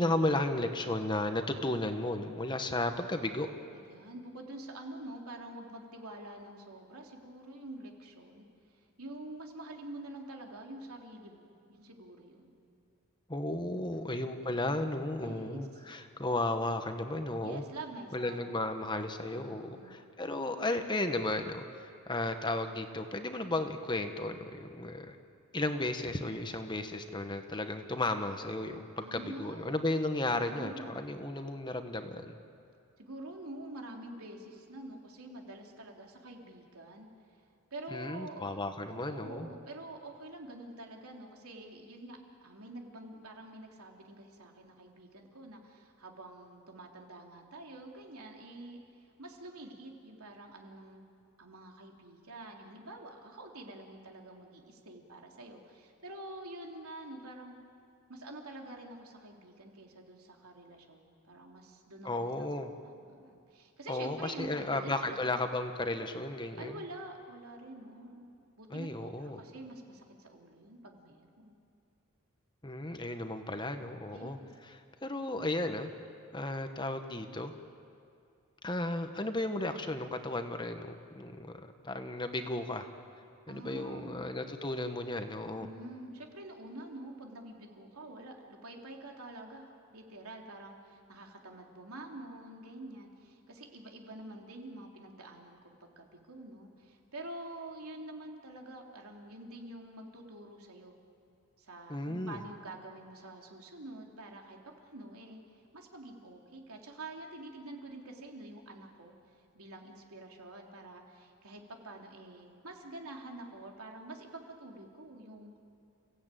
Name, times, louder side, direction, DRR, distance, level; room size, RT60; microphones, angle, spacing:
voice 1, 0.0-3.5 13.3-17.6 18.1-25.2 25.5-32.4 37.9-39.5 62.0-62.7 63.9-66.8 68.7-69.4 72.6-74.4 75.0-75.9 76.3-77.5 78.6-82.9 83.5-85.7 101.9-102.4, left 2 dB, 20° left, 7 dB, 1.1 m, -34 dB
voice 2, 3.9-8.4 8.7-12.6 13.9-14.6 15.2-15.9 17.4-18.4 19.3-20.1 29.0-29.8 30.3-31.0 33.0-37.1 37.7-38.6 38.9-48.8 49.2-51.0 51.4-57.6 58.1-62.5 62.8-65.3 66.6-68.3 68.6-71.5 74.1-74.5 83.5-84.2 85.4-100.9 101.6-105.4 105.7-109.1 109.5-115.6, right 1 dB, 85° right, 1 dB, 3.1 m, -47 dB
29.5 x 16.5 x 9.1 m, 2.5 s
head